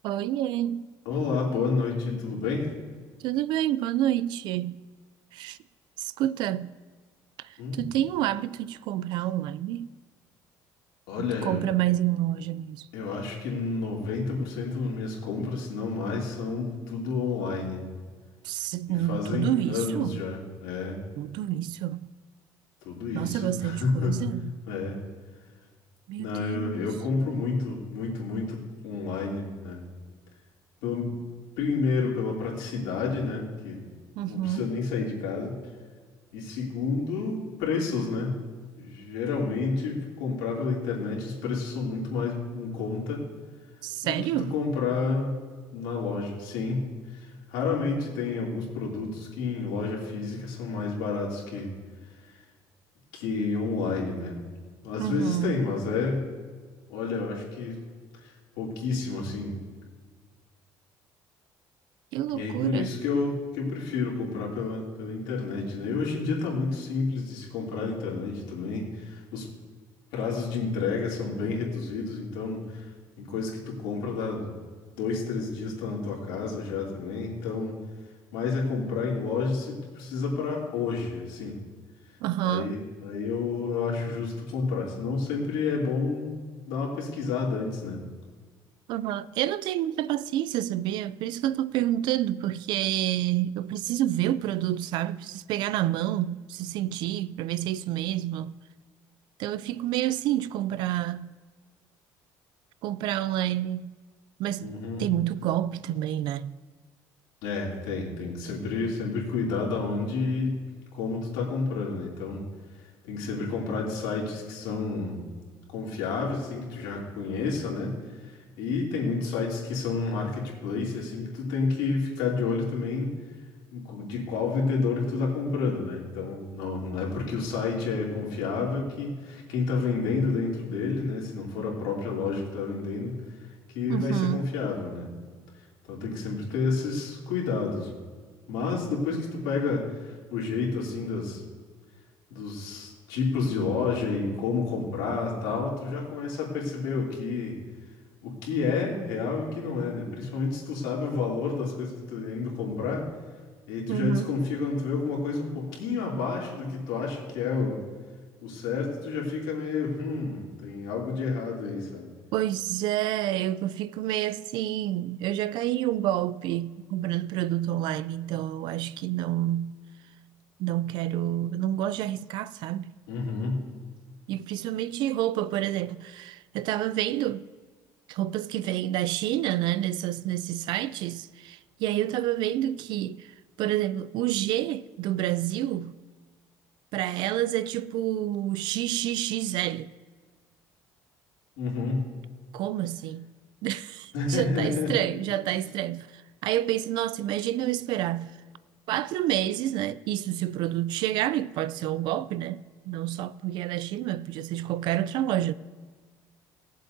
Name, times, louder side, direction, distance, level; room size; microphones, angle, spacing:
voice 1, 0.0-0.9 3.2-4.8 5.3-5.6 6.0-6.7 7.4-9.9 11.2-12.9 18.4-20.2 21.2-22.1 23.1-24.5 26.1-27.0 34.2-34.7 43.8-44.5 55.0-55.6 62.1-63.0 82.2-82.8 88.9-98.6 99.4-101.3 102.8-103.9 104.4-104.7 105.0-106.5 133.9-134.5 153.9-154.4 162.3-169.8 170.6-172.9 174.3-177.5 178.1-186.0 186.9-189.9 192.5-193.3 193.6-198.4 198.9-205.5, right 13 dB, 75° right, 0.4 m, -28 dB
voice 2, 1.0-2.7 7.6-7.8 11.1-11.6 12.9-17.8 19.1-21.0 22.8-24.2 24.7-25.0 26.2-29.8 30.8-31.1 31.6-33.8 34.3-35.6 36.3-38.4 38.8-43.2 44.0-45.4 45.7-51.7 52.3-52.4 53.1-54.3 54.8-56.3 56.9-57.8 58.2-59.6 62.3-69.5 70.1-72.9 73.2-74.5 74.9-77.8 78.3-81.6 82.4-86.3 86.7-88.0 104.6-105.1 107.4-110.6 110.9-112.4 113.1-115.2 115.7-123.1 123.7-133.5 133.7-135.1 135.9-137.9 138.5-141.4 142.3-147.6 148.2-153.1 153.7-157.8 158.4-162.1 173.1-173.6 191.6-192.0 194.1-195.1, left 4 dB, 90° left, 2.9 m, -30 dB
20.5 x 7.4 x 2.7 m
cardioid pair, 95°, 8 cm